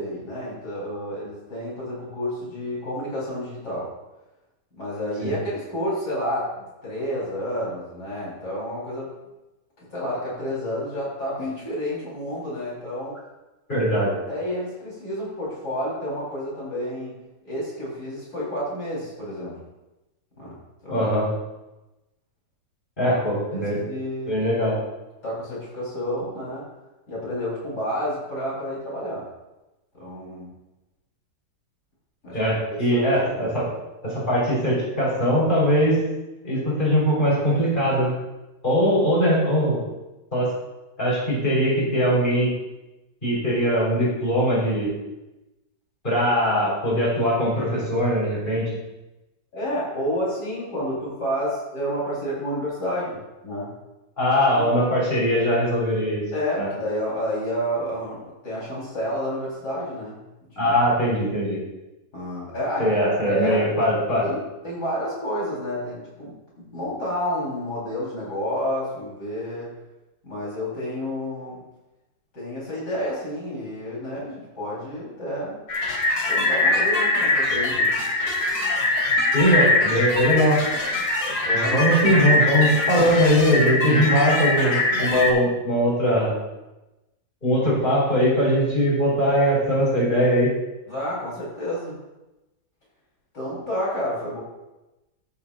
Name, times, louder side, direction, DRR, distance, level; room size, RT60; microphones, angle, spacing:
voice 1, 0.0-3.9 4.8-9.1 9.9-13.1 14.3-17.2 17.4-19.6 20.4-20.6 20.8-21.1 23.0-24.3 25.2-26.7 27.1-29.2 29.9-30.5 32.2-32.4 32.7-33.1 33.4-33.5 49.5-53.7 54.5-54.7 56.3-60.2 60.5-60.7 62.1-63.7 64.2-69.7 70.2-71.6 72.3-75.6 76.3-77.9 81.4-81.8 90.9-92.0 93.3-94.4, equal, 55° left, -7 dB, 4.9 m, -30 dB
voice 2, 13.7-14.1 20.9-21.3 23.0-23.8 24.3-24.8 32.3-33.7 34.0-36.0 36.4-38.1 38.6-39.8 40.3-40.5 41.0-42.5 43.2-44.9 46.0-48.6 54.2-56.2 56.6-56.7 60.6-61.6 62.8-64.3 79.3-80.6 81.5-86.3 87.4-90.5, equal, 25° left, -6 dB, 5.0 m, -21 dB
sound 1, 75.7-85.3, left 2 dB, 75° left, 2.8 m, -22 dB
15.0 x 10.5 x 2.6 m, 1.0 s
omnidirectional pair, 2.0 m